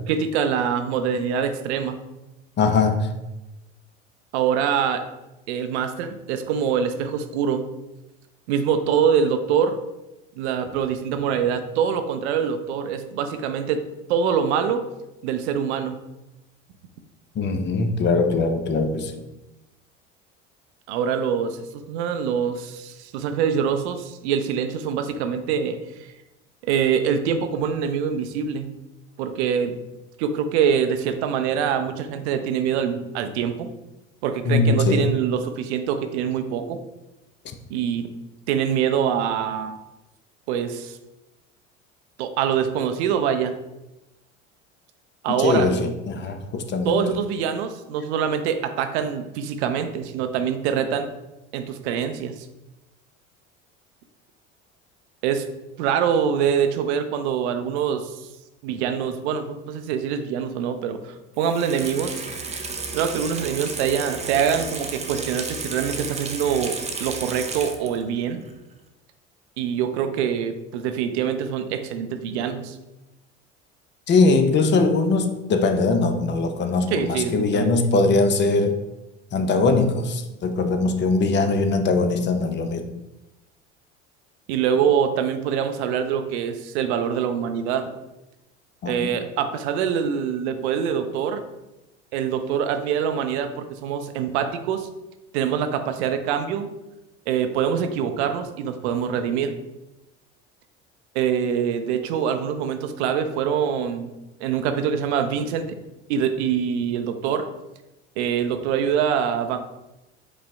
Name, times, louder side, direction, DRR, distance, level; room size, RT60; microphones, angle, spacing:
voice 1, 0.1-2.0 4.3-5.0 5.5-7.7 8.5-9.8 10.4-13.8 14.1-14.9 15.2-16.0 20.9-25.8 26.6-28.7 29.2-29.8 30.2-33.7 34.2-36.8 37.7-38.1 38.5-39.8 40.5-41.0 42.2-43.5 45.2-45.7 46.8-51.1 51.5-52.5 55.2-55.5 55.8-58.1 58.6-62.2 62.9-68.4 69.6-72.8 76.9-77.8 84.5-87.9 88.9-91.4 92.1-94.9 95.3-96.7 97.3-99.5 101.1-104.1 104.4-105.7 106.1-107.5 108.2-109.6, right 7 dB, 70° right, 8 dB, 0.5 m, -24 dB
voice 2, 2.6-3.1 17.4-19.2 34.4-35.1 45.3-47.2 74.1-78.7 79.3-82.8 88.8-88.9, left 3 dB, 30° left, 7 dB, 0.5 m, -21 dB
Water tap faucet / Sink (filling or washing), 61.4-68.1 68.5-68.6, right 4 dB, 20° right, 0.5 m, -32 dB
5.1 x 2.1 x 3.5 m, 0.98 s
hypercardioid pair, 65°, 35 cm